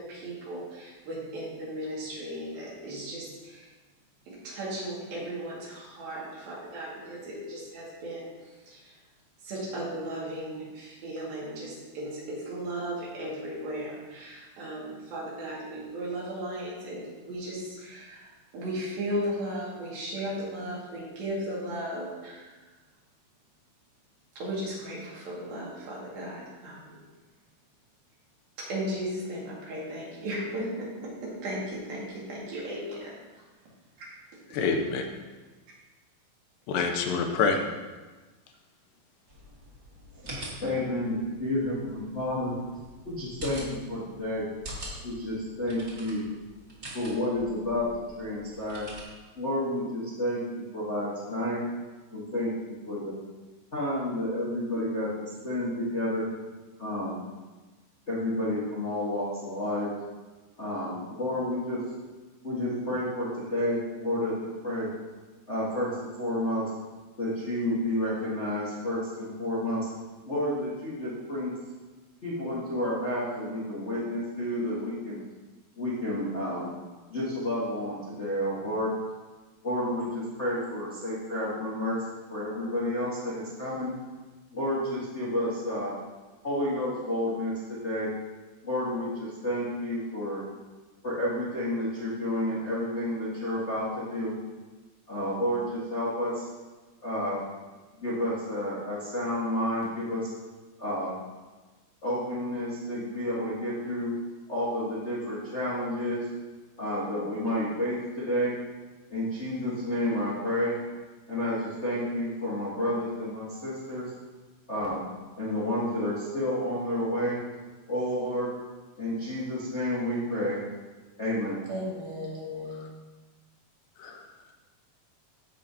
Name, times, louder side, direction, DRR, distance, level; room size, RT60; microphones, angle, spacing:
voice 1, 0.0-3.7 4.3-8.9 9.4-22.6 24.4-27.0 28.6-33.2 34.0-34.1 121.7-122.9, right 1 dB, 80° right, -6 dB, 3.9 m, -36 dB
voice 2, 34.5-35.0 36.7-37.6 124.0-124.2, left 5 dB, 80° left, 4 dB, 2.2 m, -26 dB
sound 1, 39.3-49.0, right 1 dB, 35° right, 1.5 m, -45 dB
voice 3, 40.2-42.5 43.0-44.4 45.0-46.2 46.9-47.9 48.2-48.8 49.3-51.6 52.1-53.1 53.7-56.2 56.8-57.1 58.1-59.9 60.6-61.8 62.4-64.9 65.5-66.6 67.2-69.8 70.3-71.5 72.2-75.2 75.8-76.7 77.1-78.9 79.6-82.0 82.3-83.9 84.5-85.9 86.4-88.1 88.6-90.4 91.0-94.3 95.1-96.5 97.0-97.4 98.0-100.3 100.8-101.1 102.0-104.1 104.5-106.3 106.8-108.5 109.1-110.7 111.3-114.1 114.7-115.0 115.4-117.4 117.9-118.5 119.0-120.6 121.2-121.7, left 1 dB, 65° left, -10 dB, 0.6 m, -30 dB
14.0 x 5.0 x 2.8 m, 1.3 s
omnidirectional pair, 4.1 m